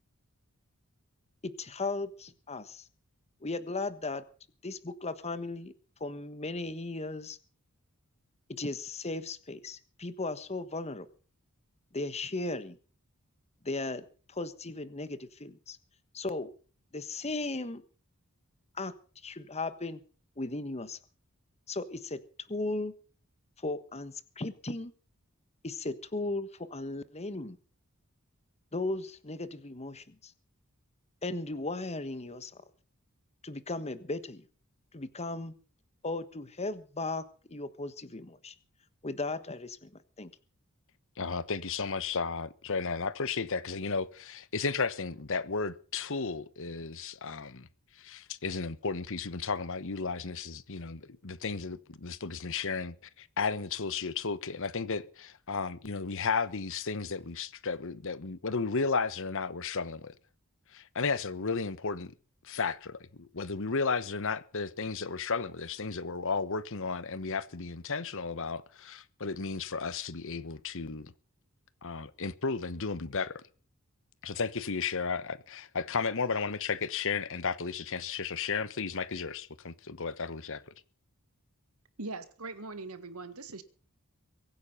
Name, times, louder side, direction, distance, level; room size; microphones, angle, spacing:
voice 1, 1.4-2.9 3.4-4.2 4.6-5.7 6.0-7.4 8.5-11.1 11.9-12.8 13.6-15.8 16.1-16.5 16.9-17.8 18.7-18.9 19.2-20.0 20.4-21.0 21.7-22.2 22.5-22.9 23.6-24.9 25.6-27.6 28.7-30.3 31.2-32.6 33.4-34.4 34.9-35.5 36.0-37.2 37.5-38.5 39.0-40.3, left 2 dB, 30° left, 1.3 m, -36 dB
voice 2, 41.2-47.7 48.0-60.1 60.7-62.1 62.4-71.1 71.8-73.4 74.2-80.6, left 4 dB, 60° left, 1.1 m, -34 dB
voice 3, 82.0-83.6, right 3 dB, 75° right, 1.9 m, -41 dB
23.0 x 9.7 x 5.6 m
head